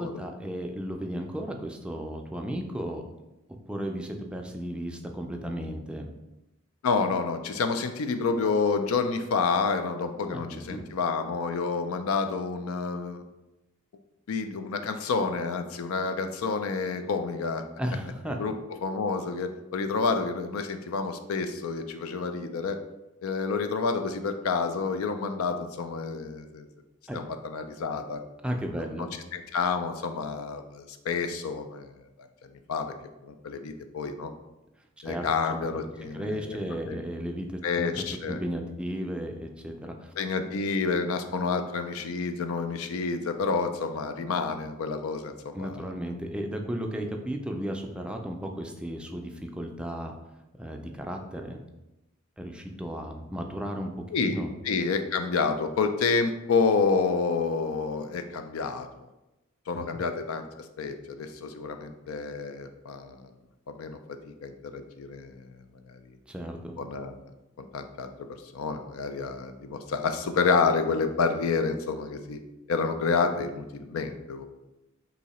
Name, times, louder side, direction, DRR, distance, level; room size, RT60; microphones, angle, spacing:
voice 1, 0.0-3.1 3.7-6.1 10.3-10.9 17.8-18.4 27.1-27.2 28.4-29.1 35.0-35.6 36.1-40.1 45.5-50.1 50.6-51.6 52.4-54.5 59.7-59.9 66.3-66.8, equal, 5° right, 3 dB, 0.3 m, -34 dB
voice 2, 6.8-13.2 14.3-17.6 18.3-18.5 18.8-22.8 23.2-26.7 27.1-28.2 29.3-31.9 32.2-32.9 33.2-34.3 35.0-36.6 36.9-37.0 37.6-38.4 40.2-45.9 54.1-54.4 54.6-58.9 59.7-63.3 63.7-64.0 64.2-65.4 65.9-66.0 66.8-67.2 67.6-68.1 68.5-72.4 72.7-74.4, left 4 dB, 85° left, 8 dB, 0.4 m, -29 dB
2.8 x 2.7 x 4.1 m, 0.97 s
head